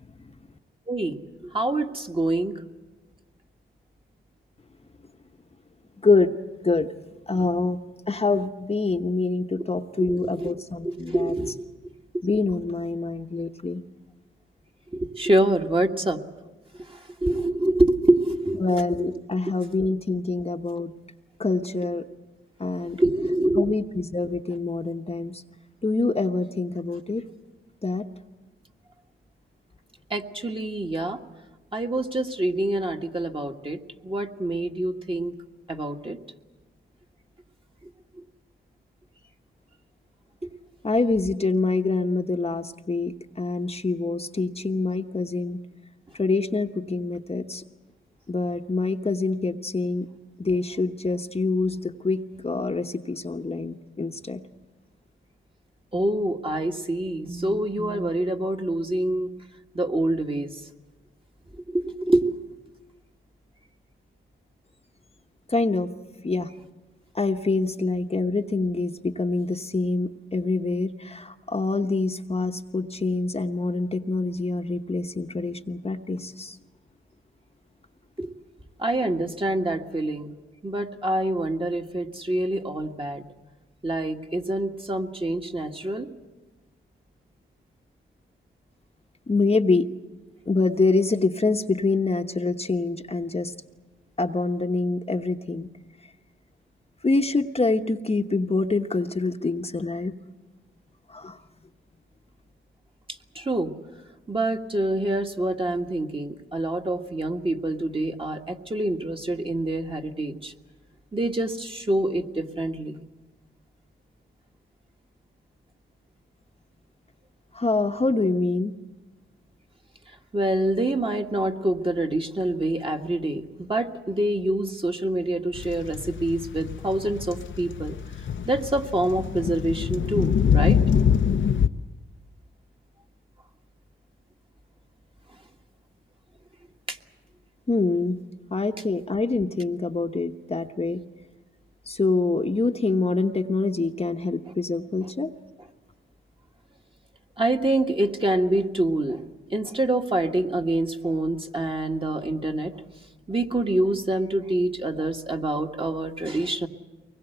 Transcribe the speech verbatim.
Hey, how it's going? Good, good. Uh, I have been meaning to talk to you about something that's been on my mind lately. Sure, what's up? Well, I have been thinking about culture and how we preserve it in modern times. Do you ever think about it? That? Actually, yeah, I was just reading an article about it. What made you think about it? I visited my grandmother last week and she was teaching my cousin traditional cooking methods. But my cousin kept saying they should just use the quick uh, recipes online instead. Oh, I see. So you are worried about losing the old ways. Kind of, yeah. I feels like everything is becoming the same everywhere. All these fast food chains and modern technology are replacing traditional practices. I understand that feeling, but I wonder if it's really all bad. Like, isn't some change natural? Maybe, but there is a difference between natural change and just abandoning everything. We should try to keep important cultural things alive. True, but uh, here's what I'm thinking. A lot of young people today are actually interested in their heritage. They just show it differently. How, how do you mean? Well, they might not cook the traditional way every day, but they use social media to share recipes with thousands of people. That's a form of preservation too, right? Hmm, I think I didn't think about it that way. So you think modern technology can help preserve culture? I think it can be tool. Instead of fighting against phones and the internet, we could use them to teach others about our tradition.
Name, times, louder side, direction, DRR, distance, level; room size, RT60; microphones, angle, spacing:
voice 1, 0.9-2.6 10.0-10.5 10.8-11.7 14.9-16.2 16.9-18.6 19.0-19.1 21.8-21.9 23.0-23.7 30.1-31.2 31.7-35.3 35.7-36.2 40.4-40.5 55.9-59.3 59.7-60.5 61.7-62.4 78.2-78.3 78.8-80.3 80.6-83.2 83.8-86.1 103.4-103.7 104.3-110.5 111.1-113.0 120.3-128.0 128.5-130.8 136.9-137.0 145.0-145.1 147.4-149.2 149.5-152.7 153.3-156.7, right 1 dB, 25° right, 3 dB, 1.7 m, -26 dB
voice 2, 6.0-6.4 6.6-6.9 7.3-7.8 8.1-11.3 12.2-13.8 18.6-20.9 21.4-22.0 22.6-23.0 23.5-25.4 25.8-27.2 27.8-28.0 40.8-45.6 46.2-47.6 48.3-50.1 50.4-54.4 65.5-65.9 66.2-66.5 67.1-76.6 89.3-89.9 90.5-93.5 94.2-95.7 97.0-100.1 101.1-101.4 117.5-118.7 137.7-138.2 138.5-141.0 141.9-145.3, left 3 dB, 30° left, 5 dB, 1.1 m, -25 dB
sound 1, 125.6-131.7, left 7 dB, 65° left, 0.8 m, -24 dB
24.0 x 20.5 x 8.0 m, 1.2 s
cardioid pair, 60°, 21 cm